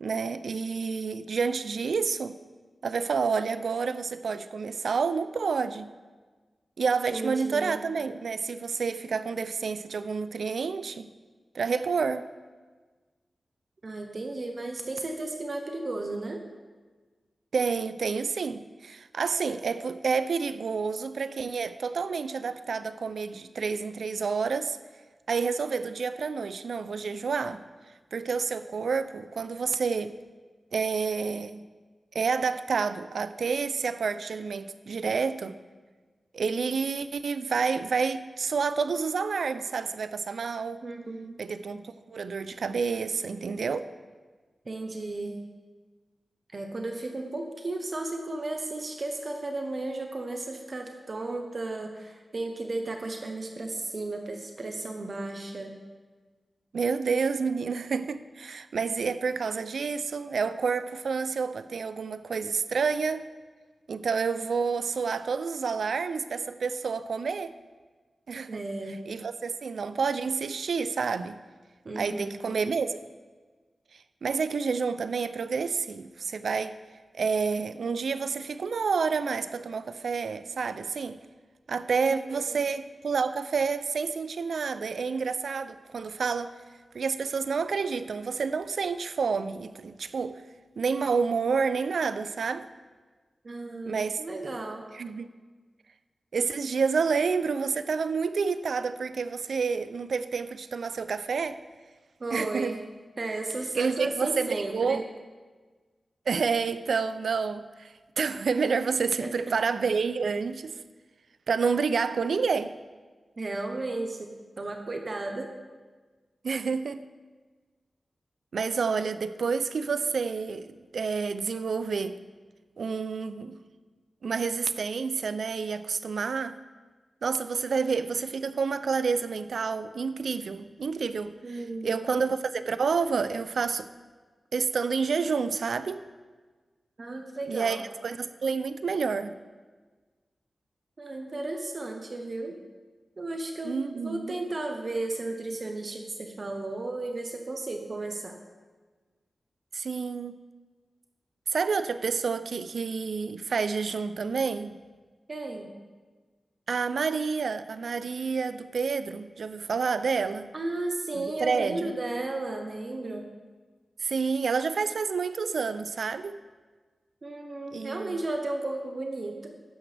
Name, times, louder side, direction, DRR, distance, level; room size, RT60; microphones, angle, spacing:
voice 1, 0.0-2.4 2.8-5.9 6.8-11.1 11.5-12.3 17.5-24.8 25.3-27.6 28.1-30.1 30.7-31.6 32.1-35.6 36.3-40.8 41.4-43.9 56.7-63.3 63.9-67.5 68.3-68.6 68.9-71.4 72.0-73.0 74.2-76.7 77.2-81.2 81.7-86.5 86.9-90.4 90.8-92.7 93.9-94.2 94.9-95.3 96.3-101.6 102.3-102.8 103.7-105.0 106.3-110.8 111.5-112.7 116.4-117.0 118.5-122.2 122.8-123.6 124.2-126.6 127.2-133.9 134.5-136.0 137.5-137.8 138.0-139.3 143.6-144.4 149.7-150.4 151.5-154.7 156.7-160.5 161.2-161.9 164.0-166.4 167.7-168.1, right 5 dB, 85° right, 13 dB, 0.4 m, -29 dB
voice 2, 7.1-7.8 13.8-16.4 40.8-41.4 44.7-45.4 46.5-55.7 68.5-69.0 71.8-72.4 82.3-82.6 93.4-94.9 102.2-102.8 103.2-105.0 109.2-109.5 113.4-114.3 114.6-115.5 131.4-132.0 137.0-137.8 141.0-142.6 143.2-143.8 144.0-148.4 155.3-155.7 160.5-163.3 167.2-169.5, right 2 dB, 45° right, 4 dB, 0.9 m, -34 dB
12.0 x 9.8 x 3.4 m, 1.4 s
wide cardioid pair, 140°, 0 cm